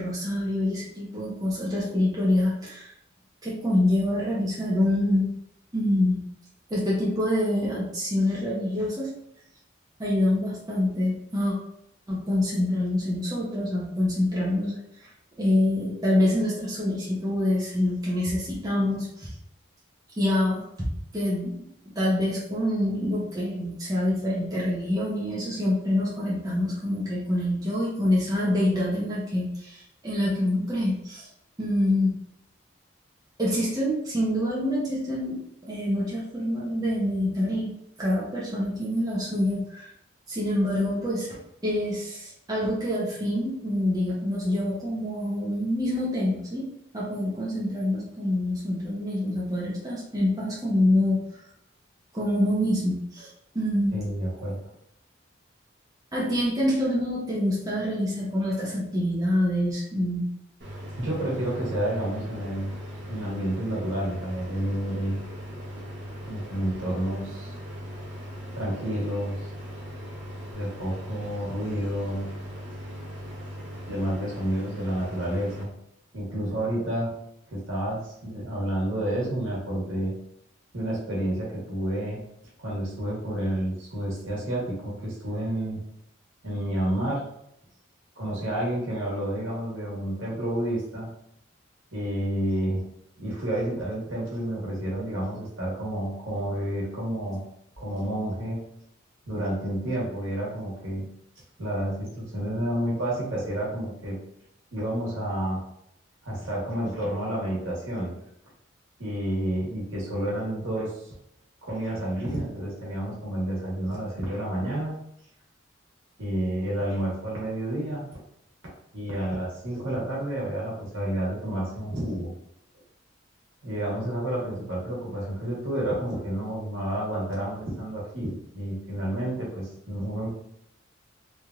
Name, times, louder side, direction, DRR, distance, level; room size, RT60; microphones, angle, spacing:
voice 1, 0.0-2.9 3.4-5.3 5.7-6.2 6.7-9.1 10.0-11.6 12.1-14.8 15.0-15.1 15.4-19.3 20.2-21.6 22.0-31.3 31.6-32.1 33.4-37.7 38.0-39.9 40.3-41.3 41.6-46.6 46.9-51.2 52.1-53.3 53.5-54.0 56.1-60.3, left 1 dB, 20° right, -6 dB, 0.6 m, -26 dB
voice 2, 53.9-54.7 61.0-62.7 63.1-65.2 66.3-67.5 68.5-69.4 70.5-72.3 73.9-75.7 76.1-77.2 77.5-80.2 80.7-82.2 82.6-85.8 86.4-87.3 88.2-91.1 91.9-92.8 93.2-97.4 97.8-98.6 99.3-101.1 101.6-104.2 104.7-105.6 106.2-108.1 109.0-110.9 111.6-115.0 116.2-118.1 118.9-122.3 123.6-130.3, right 1 dB, 75° right, -5 dB, 1.2 m, -30 dB
sound 1, 60.6-75.6, equal, 55° right, 0.8 m, -39 dB
3.1 x 2.6 x 2.3 m, 0.75 s
head